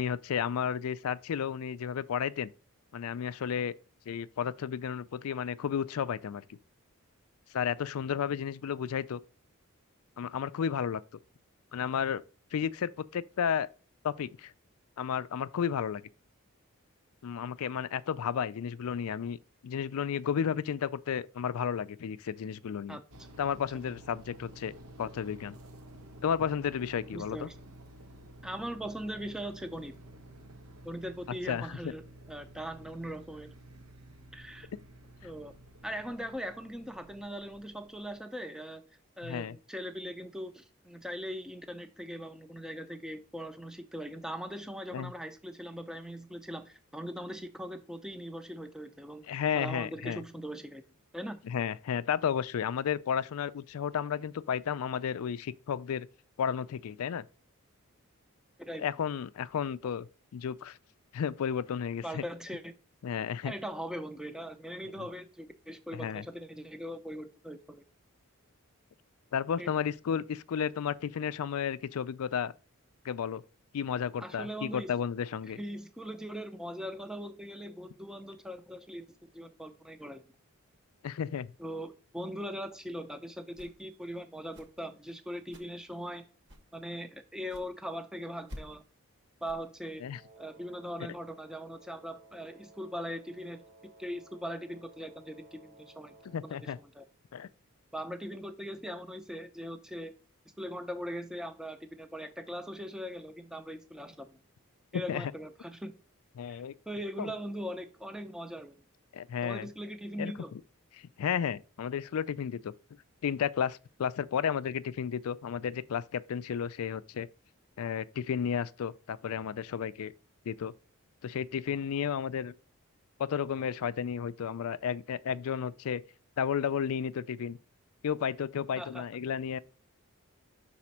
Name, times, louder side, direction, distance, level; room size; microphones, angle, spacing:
voice 1, 0.0-2.5 2.9-3.8 4.1-6.6 7.5-9.2 10.2-11.0 11.7-12.2 12.5-13.7 14.0-14.5 15.0-16.0 17.2-19.4 19.6-23.0 23.4-24.7 25.0-25.6 26.2-27.5 31.5-31.9 39.2-39.6 44.9-45.1 49.3-50.2 51.4-56.1 56.4-57.3 58.8-60.8 61.1-62.2 63.0-63.5 65.0-65.1 65.9-66.3 69.3-72.5 73.0-73.4 73.7-75.6 81.0-81.5 90.0-90.2 96.2-96.8 97.3-97.5 104.9-105.3 106.4-106.8 107.2-107.3 109.1-109.7 110.2-110.6 111.0-112.7 113.2-117.3 117.8-120.1 120.5-120.7 121.2-122.5 123.2-126.0 126.4-127.6 128.0-129.6, left 7 dB, 75° left, 0.4 m, -32 dB
sound 1, 23.1-38.2, right 1 dB, 85° right, 1.0 m, -52 dB
voice 2, 27.1-27.5 28.4-29.9 30.8-32.0 32.3-33.5 34.3-34.7 35.2-35.5 35.8-38.8 39.2-49.2 49.5-50.8 51.1-51.4 58.6-58.8 62.0-62.7 63.4-67.8 69.6-69.7 74.2-75.0 75.6-79.1 79.3-80.2 81.6-86.2 86.7-88.8 89.4-90.0 90.4-93.6 94.0-96.2 96.5-97.0 97.9-100.1 100.6-104.4 104.9-106.0 106.5-106.6 106.9-108.8 109.4-110.5 128.8-129.0, equal, 5° right, 0.5 m, -40 dB
sound 2, 83.5-84.0 84.5-84.8 85.5-85.8 86.5-86.7 87.5-87.7 88.5-88.8 89.4-89.6, left 1 dB, 50° right, 1.3 m, -49 dB
Wind instrument woodwind instrument, 90.1-96.9, right 3 dB, 35° right, 0.8 m, -58 dB
6.0 x 4.2 x 4.2 m
head